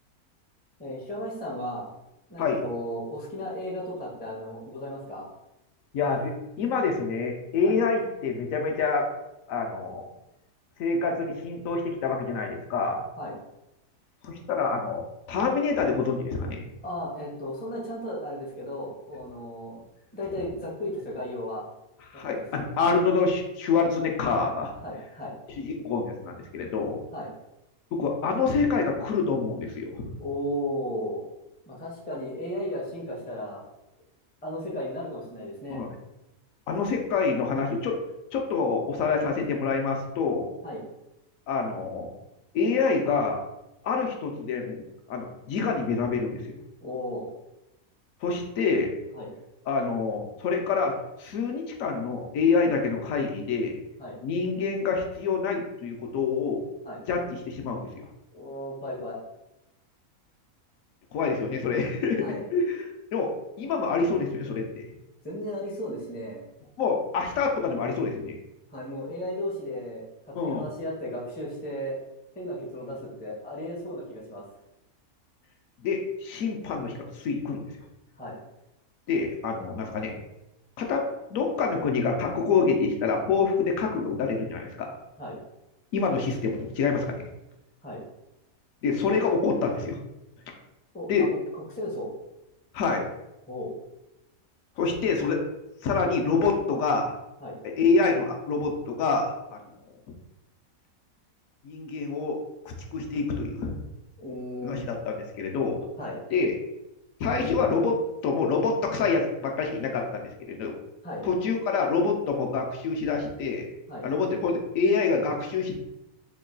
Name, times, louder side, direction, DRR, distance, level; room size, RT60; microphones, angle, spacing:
voice 1, 0.8-1.9 2.3-5.3 7.6-7.8 13.2-13.3 16.8-19.8 20.1-21.6 22.1-22.4 24.8-25.4 27.1-27.3 30.2-31.2 31.7-33.6 34.4-35.8 40.6-40.8 46.8-47.3 49.1-49.3 54.0-54.2 56.8-57.0 58.3-59.2 62.2-62.5 65.2-66.4 68.7-72.0 72.3-74.4 78.2-78.4 85.2-85.4 87.8-88.0 90.9-91.4 91.7-92.1 93.5-93.7 97.4-97.6 104.2-104.8 106.0-106.2 111.0-111.3 113.9-114.1, equal, 15° left, -3 dB, 0.3 m, -35 dB
voice 2, 5.9-9.1 9.5-10.1 10.8-13.1 14.2-16.7 22.1-24.7 25.6-27.0 27.9-30.1 35.7-35.9 36.7-38.0 38.3-40.5 41.5-42.1 42.5-43.4 43.8-44.8 45.1-46.6 48.2-48.9 49.7-50.9 51.2-53.8 54.2-56.6 57.1-58.1 61.1-62.2 62.5-63.3 63.6-64.9 66.8-68.3 70.4-70.7 75.8-77.6 79.1-80.2 80.8-84.9 85.9-87.3 88.8-90.0 91.1-91.3 92.7-93.0 94.8-95.4 95.8-97.1 97.6-99.6 100.1-100.2 101.6-102.4 102.6-103.8 104.6-105.9 106.3-106.5 107.2-108.0 108.2-110.8 111.2-113.7 114.0-115.7, left 4 dB, 70° left, 2 dB, 0.9 m, -26 dB
3.0 x 2.2 x 3.7 m, 0.91 s
omnidirectional pair, 1.5 m